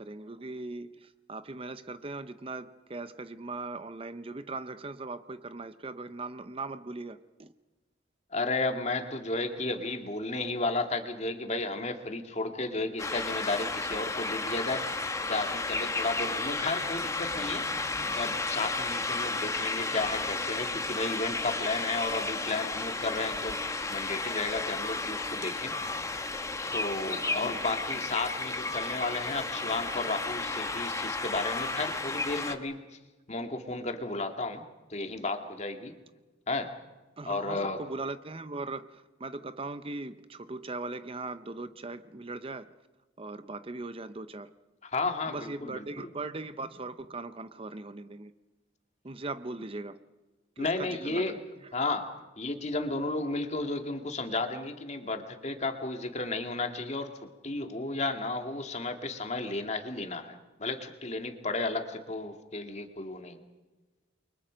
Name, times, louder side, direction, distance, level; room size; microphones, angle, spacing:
voice 1, 0.0-7.5 27.1-27.5 27.9-28.0 37.2-42.7 43.2-44.5 45.3-48.3 49.0-50.0 50.6-51.7, right 3 dB, 30° right, 0.7 m, -39 dB
voice 2, 8.3-14.9 15.3-17.7 18.1-23.6 23.9-25.7 26.7-32.8 33.3-34.6 34.9-35.9 36.5-36.7 37.3-37.8 44.9-46.1 50.6-51.3 51.7-52.1 52.4-57.2 57.4-63.4, left 3 dB, 35° left, 2.2 m, -33 dB
sound 1, 13.0-32.6, left 3 dB, 15° left, 1.3 m, -33 dB
29.5 x 24.0 x 5.2 m
head